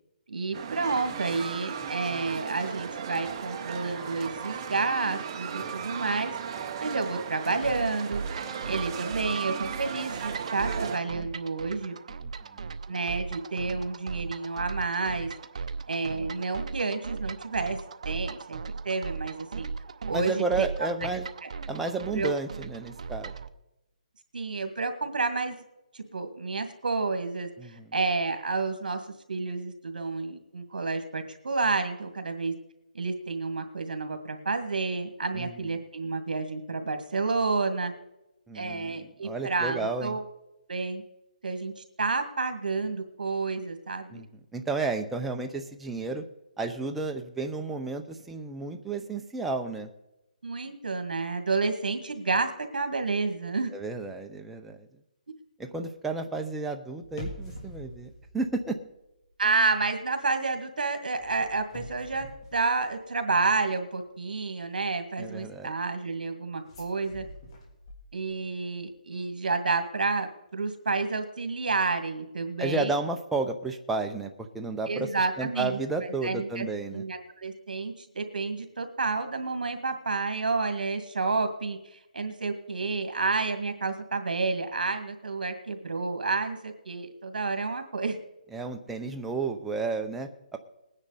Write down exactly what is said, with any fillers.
E pronto, aí, eh, a gente vai controlando esses gastos e tudo mais, mas eu vou trabalhando, ele também, eu tô feliz de estar trabalhando hoje, né, de ter um dinheirinho a mais, eh, não que antes não tivesse, tem, sempre teve, mas assim, Mas hoje agora tem é mais mais é mais pra eu abundante, né, nesse caso. sim, eu pra eu comprar mais, tipo, minhas coisas, Uhum. eh, a os nossos filhos estudam em em colégio particular, então cada vez eles têm uma coisa nova pra fazer, a minha filha Uhum. tem uma viagem pra Barcelona, eh, Hum, e olha que pra legal, hein. também, então a gente tá pagando coisas, sabe. Uhum. Então é, então realmente esse dinheiro ajuda vem num momento, assim, muito essencial, né. Muito, né, adolescente gasta que é uma beleza. É verdade, é verdade. É quando ficar na fase adulta aí que você vai ver. Ah, mas na fase adulta, eh, a a pessoa já tá trabalha um pouquinho, né, É faz um verdade. estágio ali, alguma coisa, e e já dá pra para os pais auxiliarem Aí já dá também. uma folga para os pais, né, porque não dá pra sustentar a Exatamente, vida mas toda ainda também, né. assim, adolescente depende total da mamãe e papai, olha, é shopping, é não sei o quê, ai a minha calça tá velha, ai meu celular quebrou, ai não sei o quê, toda hora é uma coisa. É um tênis novo, é, né. A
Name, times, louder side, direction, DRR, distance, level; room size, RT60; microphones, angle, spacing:
voice 1, 0.3-6.3 6.8-8.2 8.6-12.0 12.9-15.3 15.9-17.8 18.0-19.7 20.1-20.7 21.4-21.5 22.1-22.3 24.3-25.5 25.9-29.0 29.3-32.5 32.9-37.9 38.5-40.2 40.7-41.0 41.4-44.2 50.4-53.7 59.4-62.3 62.5-67.2 68.1-73.0 74.9-76.7 76.9-88.2, right 3 dB, 75° right, 7 dB, 2.1 m, -30 dB
sound 1, 0.5-11.0, right 7 dB, 30° right, 1.0 m, -36 dB
sound 2, 7.6-23.5, right 5 dB, 50° right, 0.7 m, -38 dB
voice 2, 12.2-12.7 20.1-21.3 21.7-23.3 27.6-27.9 35.3-35.7 38.5-39.0 39.2-40.2 44.1-44.3 44.5-46.2 46.6-49.9 53.7-54.8 55.6-58.8 65.2-65.7 72.6-77.0 88.5-90.6, right 3 dB, 5° right, 4 dB, 0.6 m, -32 dB
sound 3, 57.0-59.3 59.6-59.9 61.2-63.4 66.7-68.6 68.8-68.9, left 1 dB, 35° left, 3.2 m, -45 dB
20.0 x 9.8 x 4.2 m, 0.94 s
hypercardioid pair, 160°, 5 cm